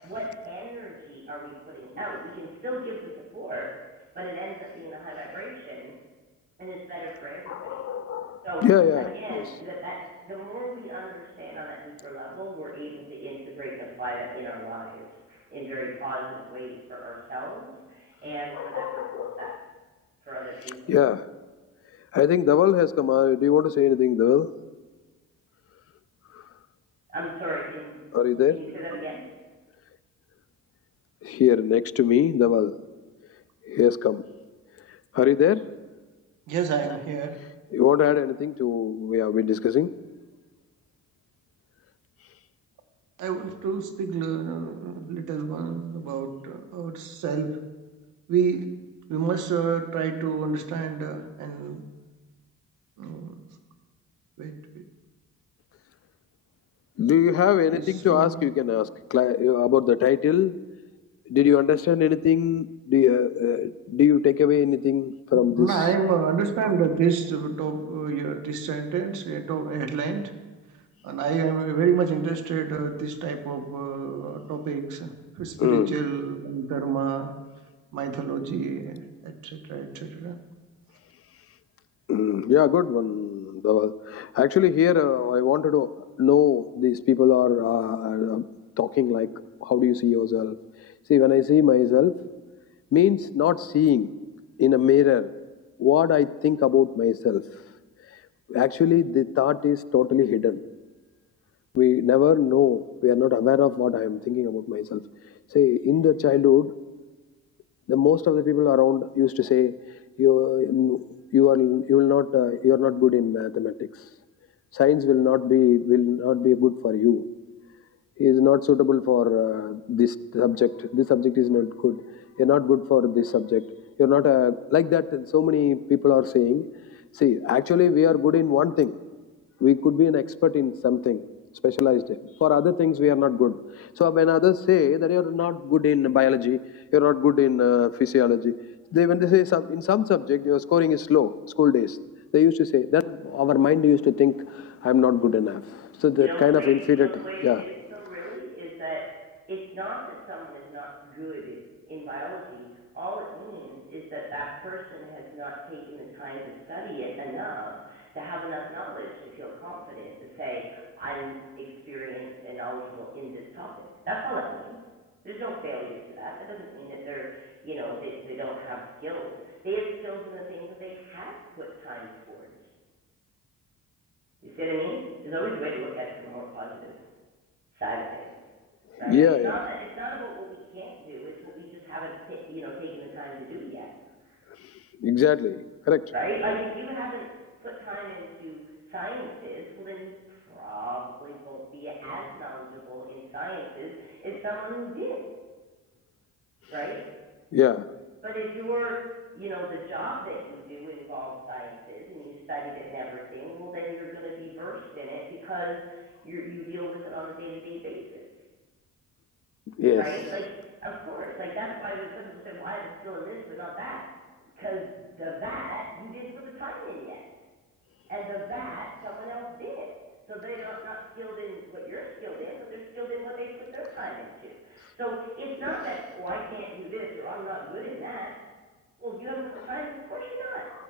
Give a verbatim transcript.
what energy are we putting out? We can still give the support, but it ends up being a high vibration, and it's better for everybody. So yeah, yeah. again, yes. that, that, the more we understand on that deeper level, we're able to integrate the fire in our lives in very positive ways for ourselves and for other people. Yeah. I think Dhaval has come out. Do you want to say anything, Dhaval? I'm sorry. Can, Are you there? Can you say that again? Here next to me, Dhaval. He has come. Are you there? Yes, I am here. You want to add anything to we have been discussing? I want to speak a little one about ourselves. We we must uh, try to understand uh, and uh, wait, wait. Do you have anything yes. to ask? You can ask about the title. Did you understand anything? Do you, uh, do you take away anything from this? I understand that this uh, this sentence, headline, and I am very much interested in uh, this type of uh, topics, spiritual, mm. dharma, mythology, et cetera, et cetera. Mm, yeah, good one, Dhaval. Actually, here uh, I wanted to know these people are uh, talking like, how do you see yourself? See, when I see myself, means not seeing in a mirror what I think about myself. Actually, the thought is totally hidden. We never know, we are not aware of what I am thinking about myself. Say, in the childhood, the most of the people around used to say, you, you are you will not uh, you are not good in mathematics. Science will not be will not be good for you. He is not suitable for uh, this subject. This subject is not good. You're not good for this subject. You're not a, like that. So many people are saying, see, actually we are good in one thing. We could be an expert in something, specialized in. For other things we are not good. So when others say that you're not good in biology, you're not good in uh, physiology, they when they say some, in some subject your scoring is low, school days, they used to say that our mind used to think I'm not good enough. So that you know, kind of inferiority. Yeah. It's not that someone is not good in biology. All it means is that that person has not taken the time to study it enough to have enough knowledge to feel confident to say, I'm experienced and knowledgeable in this topic. That's all it means. There's no failure to that. That doesn't mean that they're, you know, they, they don't have skills. They have skills in the things that they have put time towards. You see what I mean? There's always a way to look at it from a more positive side of it. Right? Yeah, it's, yeah. Not, it's not about what we can't do, it's what we just haven't t- you know, taken the time to do yet. Exactly, correct. Right? Like if you haven't put time into sciences, well then you probably won't be as knowledgeable in sciences as someone who did. Right? Yeah. But if you're, you know, the job that you do involves sciences and you studied it and everything, well then you're going to be versed in it because you're, you deal with it on a day-to-day basis. Yes. Right? Like, of course. Like, that's why we couldn't say, why is it still in this but not that? Because the that, you didn't put the time in yet. And the that, someone else did. So they're not, not skilled in what you're skilled in, but they're skilled in what they put their time into. So it's not that, oh, I can't do this, or I'm not good in that. Well, you haven't put time in, of course you're not.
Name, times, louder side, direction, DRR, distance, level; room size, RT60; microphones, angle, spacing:
voice 1, 0.0-3.7 4.1-5.9 6.6-7.8 8.4-8.6 8.9-10.0 10.2-19.5 20.2-21.0 27.1-28.0 28.5-29.2 146.2-149.0 149.5-151.6 151.9-152.6 152.9-163.7 164.1-164.8 165.2-172.5 174.4-175.0 175.2-177.0 177.7-178.3 179.0-183.9 186.1-187.3 187.6-188.6 188.9-195.2 196.7-197.0 198.2-198.9 199.3-208.2 209.9-210.4 210.8-214.0 214.6-214.9 215.2-217.2 218.1-219.9 220.3-228.3 229.0-230.6, right 1 dB, 30° right, -7 dB, 4.3 m, -36 dB
voice 2, 7.5-9.4 18.6-19.6 20.9-21.2 22.1-24.5 28.1-28.6 31.2-32.7 33.7-34.2 35.1-35.6 37.7-39.9 57.0-60.5 61.3-66.1 75.6-76.0 82.1-85.9 86.2-88.4 88.8-89.3 89.6-90.5 91.1-92.1 92.9-94.1 94.6-95.3 95.8-97.4 98.5-100.6 101.7-105.0 105.5-106.7 107.9-109.7 110.2-111.0 111.3-113.7 114.7-117.2 118.2-122.0 122.4-123.6 124.0-126.7 127.2-128.9 129.6-131.3 131.6-136.6 136.9-138.5 138.9-142.0 142.3-147.1 147.4-147.6 179.1-179.6 185.0-186.0 197.5-197.9 209.8-210.0, left 10 dB, 50° left, 16 dB, 0.5 m, -21 dB
voice 3, 28.6-29.0 36.5-37.4 43.2-47.6 48.3-48.7 49.1-51.8 53.0-53.3 54.4-54.8 57.7-58.5 65.3-70.3 71.0-77.3 77.9-80.4, right 6 dB, 85° right, 6 dB, 1.2 m, -28 dB
18.0 x 14.0 x 2.4 m, 1.3 s
cardioid pair, 90°, 30 cm